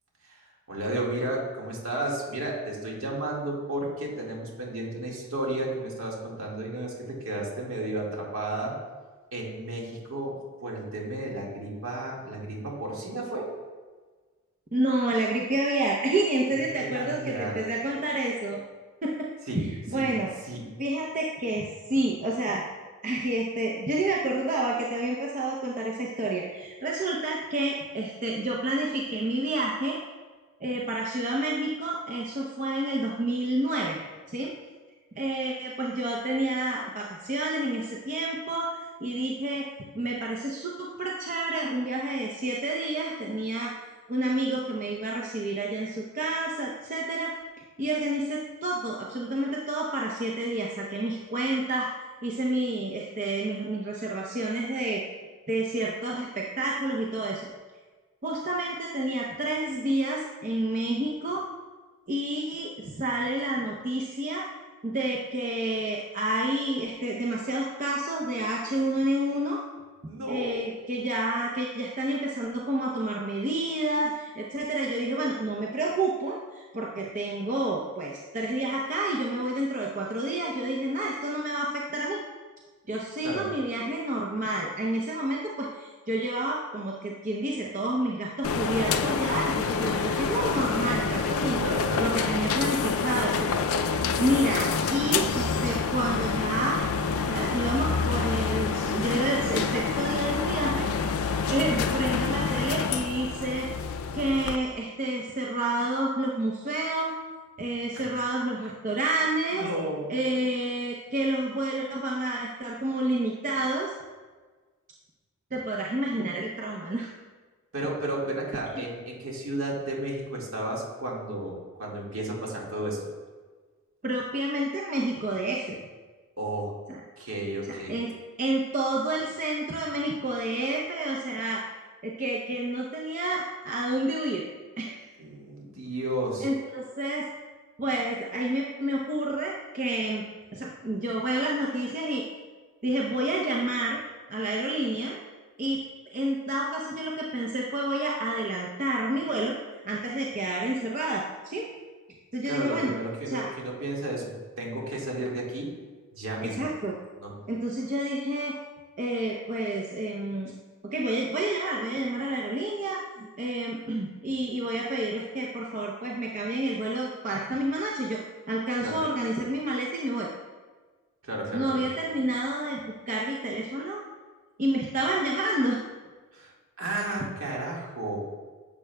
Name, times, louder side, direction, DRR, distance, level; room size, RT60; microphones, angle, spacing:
voice 1, 0.7-8.8 9.3-10.4 10.6-13.5 16.8-17.6 19.5-19.6 20.0-20.1 20.5-20.6 70.1-70.6 83.2-83.4 91.6-92.1 107.9-108.2 109.6-110.1 117.7-123.1 126.4-126.7 127.2-128.0 135.2-136.5 152.5-155.7 156.1-156.7 157.2-157.3 168.8-169.0 171.2-171.9 176.3-178.2, right 1 dB, 65° right, -3 dB, 1.9 m, -33 dB
voice 2, 14.7-18.6 19.0-19.3 19.5-20.3 20.8-22.6 23.0-30.0 30.6-34.0 34.3-34.5 35.2-39.7 39.9-43.8 44.1-47.3 47.8-51.9 52.2-55.0 55.5-57.5 58.2-61.4 62.1-64.5 64.8-69.6 70.3-82.2 82.9-91.7 92.0-93.6 94.2-96.8 97.3-100.9 101.5-103.7 104.1-107.1 107.6-109.7 110.1-113.9 115.5-117.1 118.8-118.9 124.0-125.8 126.9-127.0 127.9-128.1 128.4-131.6 132.0-134.5 134.8-135.0 136.4-137.2 137.8-140.2 140.5-142.2 142.8-144.0 144.3-145.2 145.6-145.8 146.1-149.6 149.8-151.7 152.3-152.9 153.3-153.5 156.4-156.9 157.5-158.6 159.0-160.5 160.8-168.2 168.5-170.3 171.5-174.0 174.6-175.8, right 1 dB, 35° right, -2 dB, 0.7 m, -29 dB
sound 1, 88.4-104.6, left 5 dB, 70° left, 0.4 m, -27 dB
11.0 x 7.2 x 2.3 m, 1.4 s
head